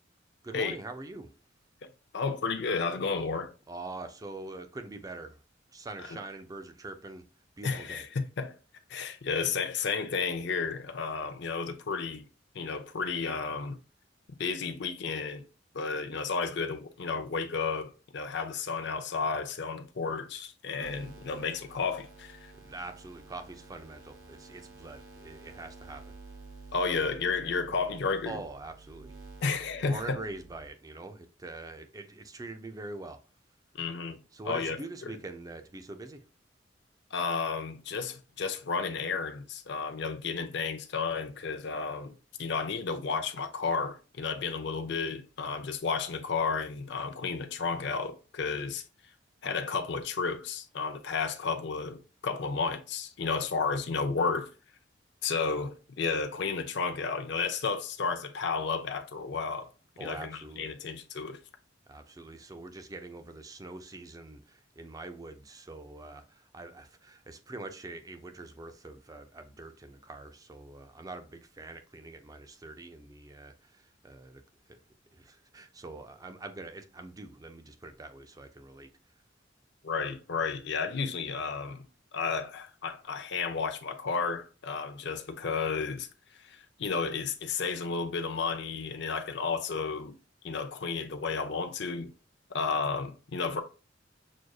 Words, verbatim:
Good morning. Hey, How are you? I'm pretty good. How's it going, Warren? Ah, so uh, couldn't be better. Sun is shining, birds are chirping. Beautiful day. Yeah, same, same thing here. Um, you know, it was a pretty, you know, pretty um busy weekend, but you know, it's always good to, you know, wake up, you know, have the sun outside, sit on the porch, and you know, make some coffee. Absolutely, coffee is fundamental. It's it's blood. It, it has to happen. Oh yeah, you're you're a coffee drinker. Oh, absolutely. Born and raised by it. You know, it, uh, it, it it's treated me very well. hmm So what Oh did you yeah, do for this sure. weekend uh, to be so busy? Um, just just running errands, um, you know, getting things done because um, you know, I needed to wash my car. You know, I've been a little bit um, just washing the car and um, cleaning the trunk out because had a couple of trips um, the past couple of couple of months. You know, as far as you know, work. So yeah, cleaning the trunk out. You know, that stuff starts to pile up after a while. You Oh, know, if you're not paying absolutely, attention to it. absolutely. So we're just getting over the snow season in my woods. So uh, I, I've, it's pretty much a, a winter's worth of, uh, of dirt in the car. So uh, I'm not a big fan of cleaning at minus thirty in the uh, uh, the, so I'm, I'm gonna it's, I'm due. Let me just put it that way so I can relate. Right, right. Yeah, I usually um I I, I hand wash my car um just because you know it's it saves a little bit of money and then I can also you know clean it the way I want to. Um, you know, for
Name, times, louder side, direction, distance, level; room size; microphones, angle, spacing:
voice 1, 0.4-1.3 3.7-5.4 5.7-7.3 7.6-8.1 22.6-26.1 28.3-29.2 29.9-33.2 34.3-36.2 60.0-60.7 61.9-74.8 75.1-78.9, right 2 dB, 20° right, 0.4 m, -44 dB
voice 2, 2.1-3.5 7.6-8.5 8.9-12.3 12.5-13.8 14.4-15.4 15.7-22.5 26.7-28.4 29.4-30.2 33.7-34.2 34.4-34.8 35.0-35.1 37.1-48.8 49.4-54.5 55.2-59.7 60.0-61.4 79.8-81.8 82.1-86.1 86.4-90.2 90.4-92.1 92.5-93.6, left 5 dB, 65° left, 0.5 m, -32 dB
sound 1, 20.8-30.7, right 3 dB, 85° right, 0.9 m, -51 dB
6.1 x 2.5 x 2.3 m
head